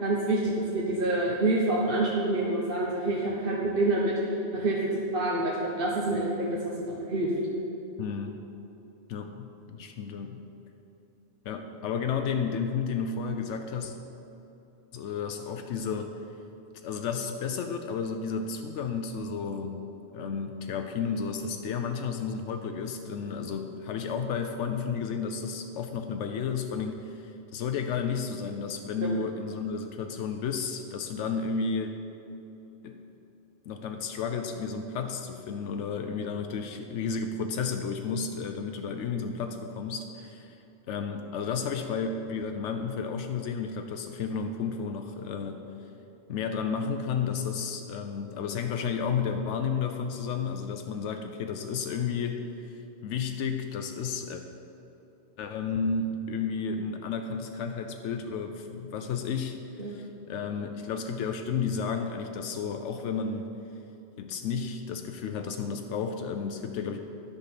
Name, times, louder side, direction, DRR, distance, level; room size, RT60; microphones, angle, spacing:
voice 1, 0.0-4.2 4.5-6.7 7.1-7.3 59.8-60.0, right 2 dB, 55° right, -4 dB, 1.1 m, -27 dB
voice 2, 8.0-8.4 9.1-10.4 11.5-13.9 14.9-16.1 16.8-19.8 20.1-31.9 32.8-33.0 33.7-40.6 40.9-45.6 46.3-54.4 55.4-59.6 59.8-63.5 64.2-67.0, left 5 dB, 85° left, 5 dB, 0.9 m, -32 dB
10.0 x 5.6 x 5.9 m, 2.9 s
omnidirectional pair, 1.2 m